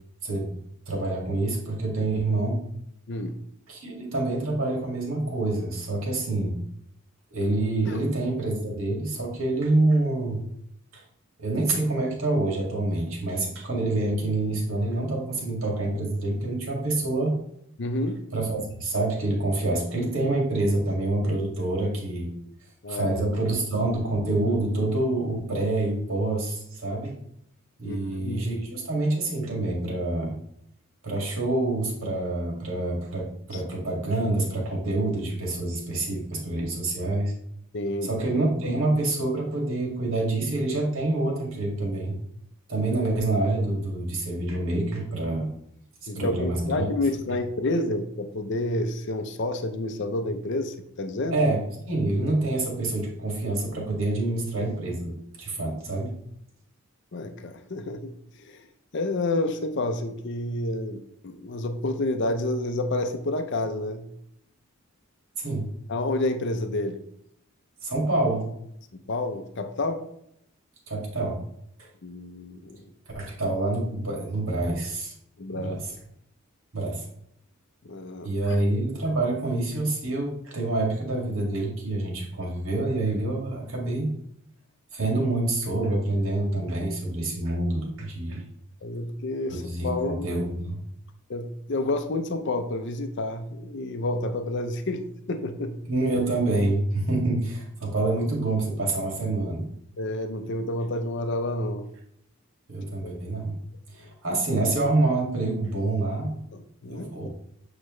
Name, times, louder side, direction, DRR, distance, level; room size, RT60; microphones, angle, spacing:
voice 1, 0.2-0.5 0.9-2.6 3.7-6.6 7.3-10.4 11.4-17.4 18.3-22.3 22.9-27.1 27.8-30.3 31.0-37.3 38.0-42.1 42.7-45.5 46.1-46.9 51.3-56.1 65.4-65.7 67.8-68.5 70.9-71.4 73.1-75.1 75.5-75.9 76.7-77.1 78.2-84.1 84.9-88.4 89.5-90.8 95.8-99.7 102.7-103.6 103.9-106.4 106.9-107.3, right 2 dB, 70° right, -2 dB, 2.3 m, -27 dB
voice 2, 17.8-18.2 22.8-23.1 27.8-28.5 33.5-33.6 37.7-38.1 46.1-51.4 57.1-58.6 58.9-64.1 65.9-67.0 69.1-70.0 72.0-72.8 75.4-75.8 77.8-78.6 88.8-90.3 91.3-95.8 100.0-101.9 103.0-103.2 106.5-107.3, left 2 dB, 55° left, 7 dB, 0.6 m, -29 dB
8.2 x 4.9 x 3.2 m, 0.73 s
head